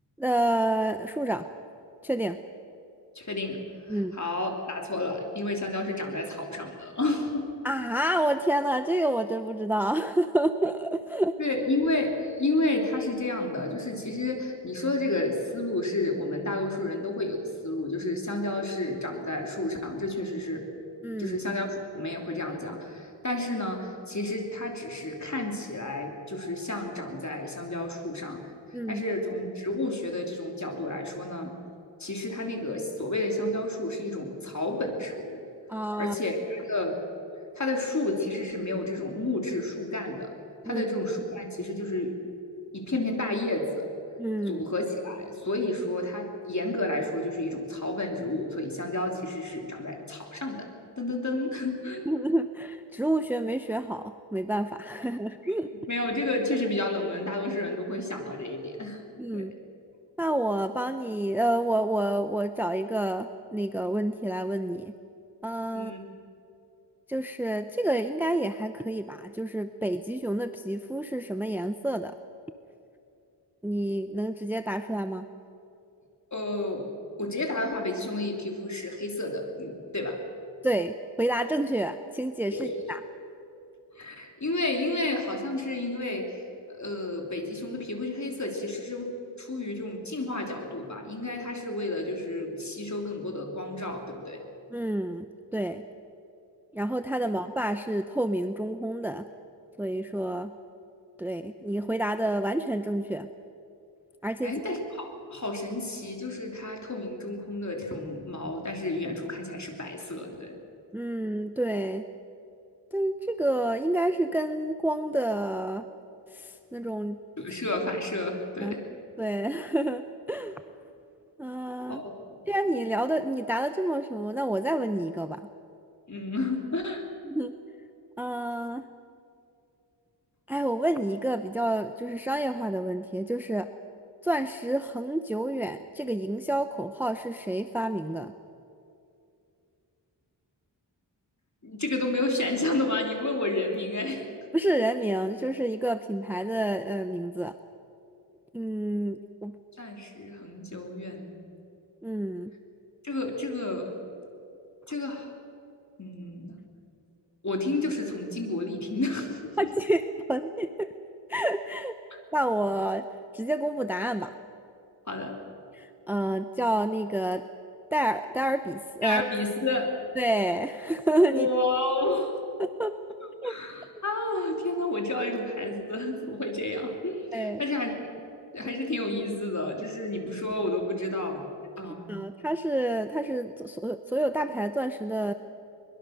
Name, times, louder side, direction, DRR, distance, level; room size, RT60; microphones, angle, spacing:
voice 1, 0.2-1.5 2.0-2.4 3.9-4.2 7.6-11.3 21.0-21.4 28.7-29.0 35.7-36.2 40.6-40.8 44.2-44.6 52.1-55.7 59.2-59.5 60.2-64.9 65.4-65.9 67.1-72.2 73.6-75.3 80.6-83.0 94.7-95.3 95.5-95.8 96.7-99.3 99.8-100.5 101.2-103.3 104.2-104.5 110.9-112.0 112.9-115.9 116.3-117.2 118.6-118.7 119.2-120.0 120.3-120.6 121.4-122.0 122.5-125.4 127.3-127.5 128.2-128.9 130.5-133.7 134.2-138.3 144.5-147.5 148.5-149.6 152.0-152.5 159.6-160.0 160.3-160.9 161.3-161.9 162.3-163.1 163.3-164.3 165.7-167.4 167.9-169.2 170.2-171.5 172.6-172.9 173.4-173.5 177.3-177.6 178.6-178.7 182.1-185.3, right 1 dB, 5° right, 9 dB, 0.6 m, -28 dB
voice 2, 3.1-3.6 3.9-7.5 11.4-20.6 21.2-28.4 28.9-31.5 32.0-35.4 36.0-37.0 37.5-40.3 40.6-42.2 42.7-43.9 44.5-50.7 51.0-52.1 55.4-55.5 55.9-59.0 59.3-59.5 65.7-66.0 76.3-76.9 77.2-80.2 82.5-82.8 84.0-86.3 86.7-94.4 104.4-110.6 117.4-118.8 121.9-122.4 126.1-127.1 141.6-144.2 149.8-151.4 153.0-153.9 154.9-155.3 156.0-156.5 157.4-159.7 165.1-165.4 169.0-169.9 171.3-172.4 173.2-177.9 178.5-181.5 181.8-182.2, left 2 dB, 40° left, 2 dB, 3.0 m, -31 dB
23.0 x 21.5 x 6.5 m, 2.6 s
wide cardioid pair, 95°, 44 cm